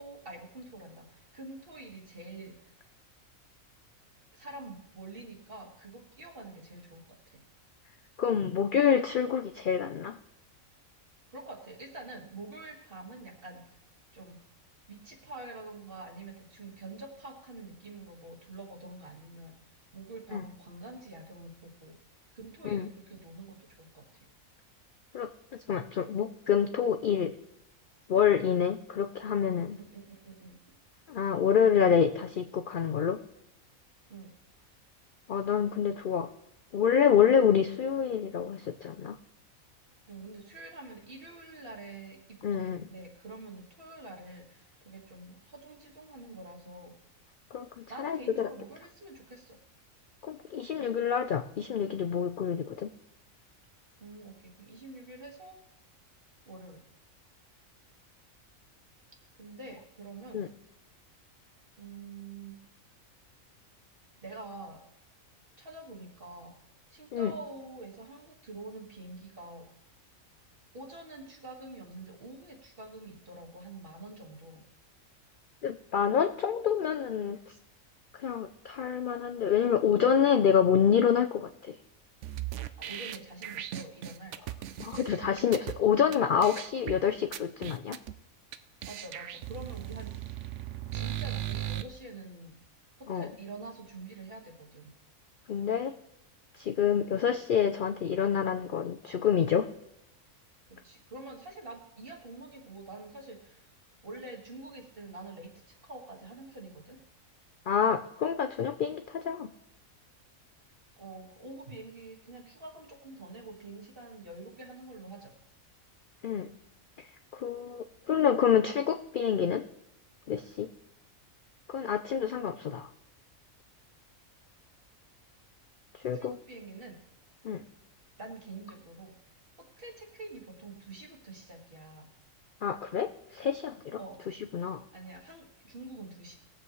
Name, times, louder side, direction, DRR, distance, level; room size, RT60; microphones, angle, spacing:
voice 1, 0.0-2.7 4.3-7.4 11.3-13.8 14.1-14.4 14.9-19.6 19.9-22.0 22.3-24.1 29.9-30.6 34.1-34.3 40.1-47.0 47.9-49.6 54.0-55.6 56.5-56.8 59.4-60.5 61.8-62.6 64.2-64.9 65.6-66.6 66.9-69.7 70.7-74.6 82.8-84.4 88.8-90.3 90.9-92.6 93.0-94.9 100.7-103.7 104.0-107.0 111.0-115.3 122.4-122.6 126.1-127.0 128.2-129.2 129.6-132.1 134.0-134.2 134.9-136.4, right 2 dB, 40° right, 1 dB, 2.0 m, -46 dB
voice 2, 8.2-10.2 20.3-20.4 22.6-22.9 25.1-25.3 25.7-27.3 28.1-29.8 31.1-33.2 35.3-36.3 36.7-39.2 42.4-42.8 47.5-48.5 50.3-52.9 60.3-60.5 67.1-67.3 75.6-77.4 78.2-81.8 84.8-88.0 93.1-93.2 95.5-95.9 96.6-99.7 107.7-109.5 116.2-116.5 117.3-119.6 120.3-120.7 121.7-122.9 126.0-126.4 127.4-127.6 132.6-134.0 134.5-134.8, left 8 dB, 65° left, 7 dB, 0.5 m, -27 dB
sound 1, 82.2-85.7 86.1-86.2 86.4-86.9 87.3-88.1 88.5-88.6 88.8-91.8, right 12 dB, 65° right, 0.9 m, -37 dB
20.0 x 7.6 x 3.2 m, 0.83 s
omnidirectional pair, 1.4 m